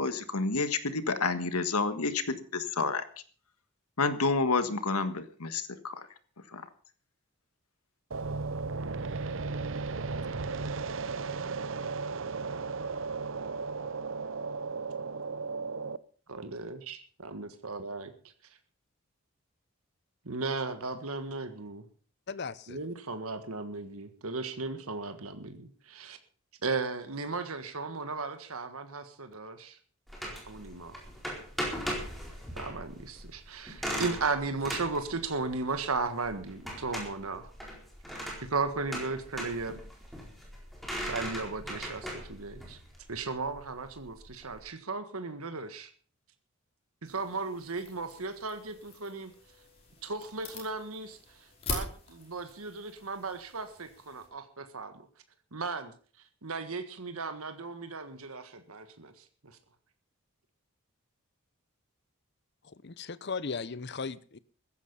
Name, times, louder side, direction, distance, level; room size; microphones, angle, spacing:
voice 1, 0.0-3.1 4.0-6.1 6.5-6.7, left 3 dB, 85° left, 1.6 m, -29 dB
sound 1, 8.1-16.0, right 4 dB, 60° right, 0.7 m, -35 dB
voice 2, 16.3-18.1 20.2-21.9 22.7-26.2 26.6-29.8 30.5-31.0 32.6-37.5 38.5-39.8 41.0-42.8 43.1-45.9 47.0-49.3 50.0-55.1 55.5-55.9 56.4-59.6, right 3 dB, 75° right, 1.6 m, -36 dB
voice 3, 22.3-22.8 62.6-64.4, left 5 dB, 50° left, 0.7 m, -37 dB
sound 2, 30.1-44.6, equal, ahead, 4.3 m, -39 dB
sound 3, 47.1-54.3, left 3 dB, 25° left, 5.3 m, -43 dB
15.0 x 11.5 x 5.5 m
head